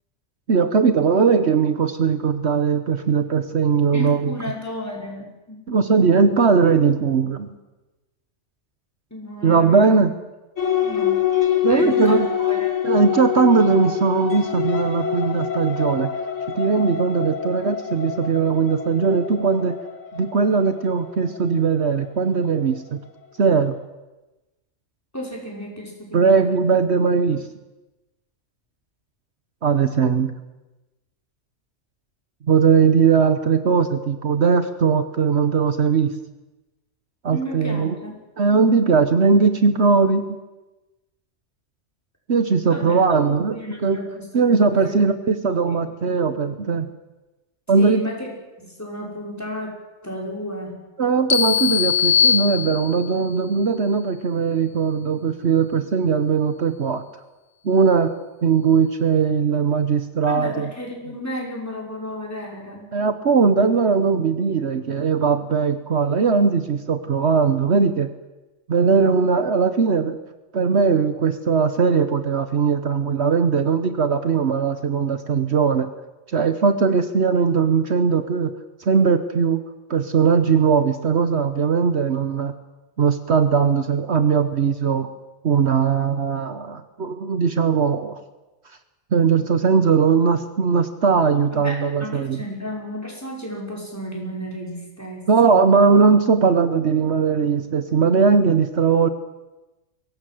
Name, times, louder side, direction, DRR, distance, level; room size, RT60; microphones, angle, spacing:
voice 1, 0.5-4.3 5.7-7.5 9.4-10.1 11.6-12.3 12.8-16.1 16.5-19.7 20.1-23.0 23.4-23.8 26.1-27.5 29.6-30.3 32.5-36.1 37.2-37.9 38.4-40.4 42.3-43.5 43.8-44.0 44.3-46.9 47.7-48.0 51.0-57.0 57.6-58.1 58.4-60.7 62.9-68.1 68.7-70.2 70.5-75.9 76.3-78.5 78.9-79.6 79.9-82.5 83.0-85.1 85.4-88.2 89.1-92.4 95.3-99.1, right 5 dB, 60° right, 10 dB, 1.4 m, -19 dB
voice 2, 3.9-5.6 9.1-10.0 10.8-11.2 11.7-12.7 25.1-26.6 37.3-38.2 42.7-43.3 43.5-45.2 45.5-45.8 47.8-49.7 50.0-50.8 60.2-62.9 91.5-95.6, equal, 10° left, -1 dB, 5.7 m, -33 dB
sound 1, 10.6-22.5, left 9 dB, 80° left, 1.9 m, -25 dB
sound 2, 51.3-53.2, left 8 dB, 50° left, 1.5 m, -20 dB
23.0 x 18.5 x 7.8 m, 1.1 s
omnidirectional pair, 1.3 m